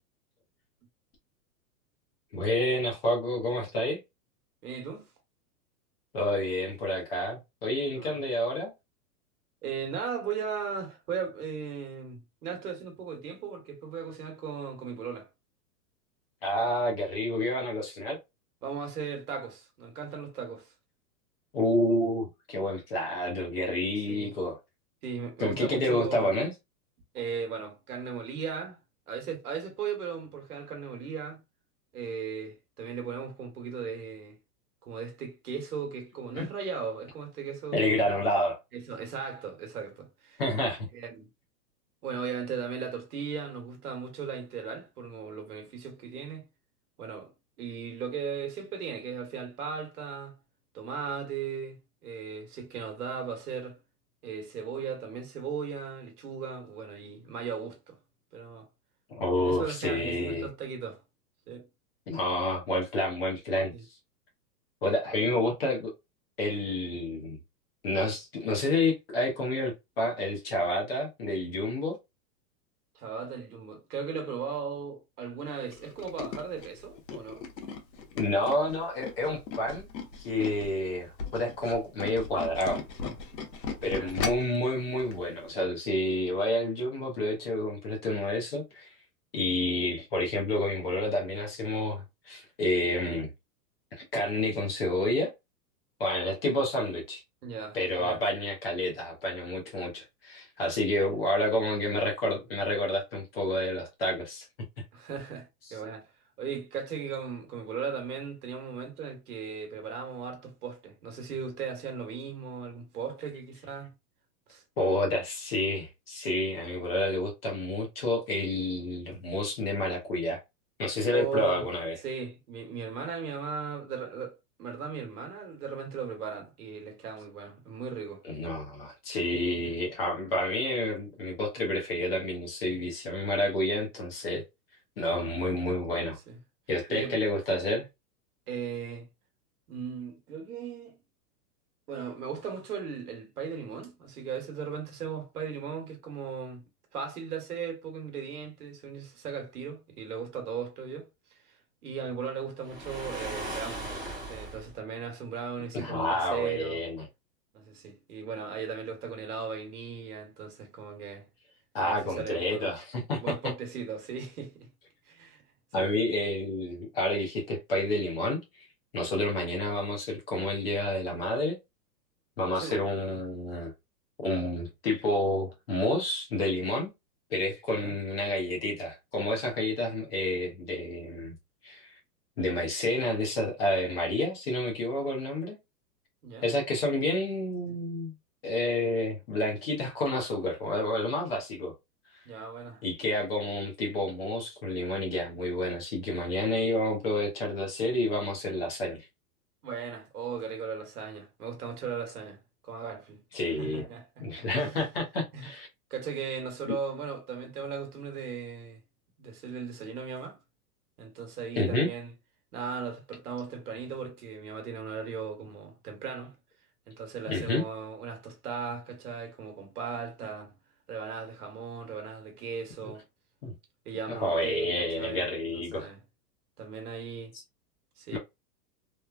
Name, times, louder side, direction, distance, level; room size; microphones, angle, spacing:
voice 1, 2.3-4.0 6.1-8.7 16.4-18.2 21.5-24.6 25.4-26.5 36.4-36.5 37.7-38.6 40.4-40.9 59.1-60.5 62.1-63.7 64.8-65.9 66.4-67.4 67.8-72.0 78.1-79.9 80.2-82.8 83.8-88.9 89.3-93.3 93.9-95.3 96.0-97.2 97.7-104.5 114.8-120.4 120.8-122.0 128.2-134.4 135.0-136.2 136.7-137.9 155.7-157.0 161.7-163.3 165.7-168.7 168.9-171.6 172.4-173.7 174.2-176.9 177.3-181.3 181.6-181.9 182.4-185.6 186.4-188.1 188.4-191.7 192.8-199.0 203.3-203.8 204.2-205.7 206.7-206.8 211.6-211.9 217.3-217.6 222.8-222.9 223.4-223.5 224.1-225.9 228.1-228.2, left 1 dB, 35° left, 0.6 m, -29 dB
voice 2, 4.6-5.1 7.9-8.2 9.6-15.3 18.6-20.7 24.1-24.4 25.0-26.3 27.1-28.8 29.1-31.4 31.9-34.4 34.8-38.2 38.7-40.4 40.9-41.3 42.0-46.4 47.0-47.3 47.6-50.4 50.7-53.8 54.2-58.0 58.3-58.7 59.4-61.0 61.5-61.7 63.7-63.8 65.2-65.3 72.9-77.4 83.8-84.1 97.4-98.2 101.0-101.1 104.9-106.1 106.4-113.9 114.5-114.6 121.1-121.7 122.0-124.3 124.6-128.2 129.6-129.8 132.6-132.8 136.3-136.4 136.9-137.1 138.5-139.1 139.7-141.0 141.9-146.6 146.9-151.6 151.8-156.8 157.5-161.3 161.8-162.7 163.1-164.7 165.1-165.4 165.8-166.0 172.6-172.8 173.1-173.2 177.7-177.9 186.2-186.5 187.7-187.8 192.3-192.8 199.6-203.2 203.6-204.9 205.3-205.5 205.9-208.8 209.2-210.4 211.0-212.1 212.5-216.4 216.9-220.6 220.9-223.0 223.8-225.3 225.5-226.0 226.6-227.3 228.0-228.2, right 6 dB, 60° right, 1.2 m, -37 dB
Tools, 75.7-80.7 81.1-84.6 85.0-85.2 85.5-85.6, left 5 dB, 85° left, 1.0 m, -37 dB
Waves surf, 152.6-154.7, right 1 dB, 5° right, 0.4 m, -38 dB
3.1 x 2.1 x 2.3 m
hypercardioid pair, 170°, 50 cm